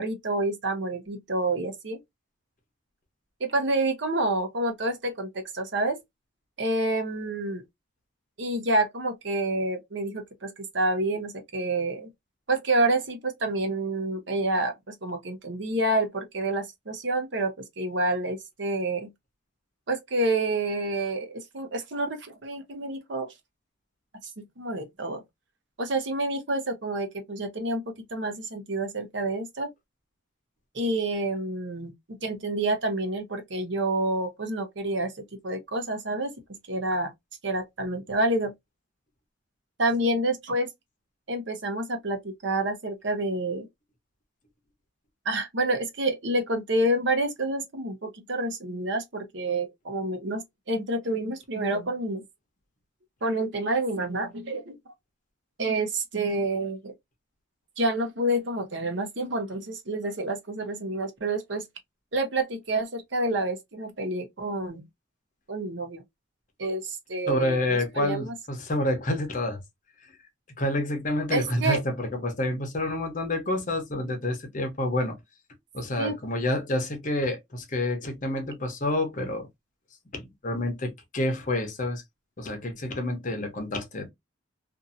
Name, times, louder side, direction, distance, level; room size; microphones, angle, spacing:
voice 1, 0.0-2.0 3.4-6.0 6.6-7.6 8.4-12.1 12.5-19.1 19.9-23.3 24.4-25.2 25.8-29.7 30.7-31.9 32.2-35.1 35.4-36.3 36.7-37.1 37.4-38.5 39.8-40.7 41.3-43.7 45.2-50.4 50.7-52.2 53.2-54.8 55.6-56.9 57.8-61.6 62.1-64.8 65.5-66.0 66.6-68.3 71.3-71.8 76.0-76.2, right 2 dB, 65° right, 0.8 m, -28 dB
voice 2, 67.3-69.6 70.6-75.2 75.7-79.5 80.1-82.0 82.4-84.1, left 1 dB, 40° left, 0.9 m, -28 dB
2.7 x 2.6 x 2.5 m
head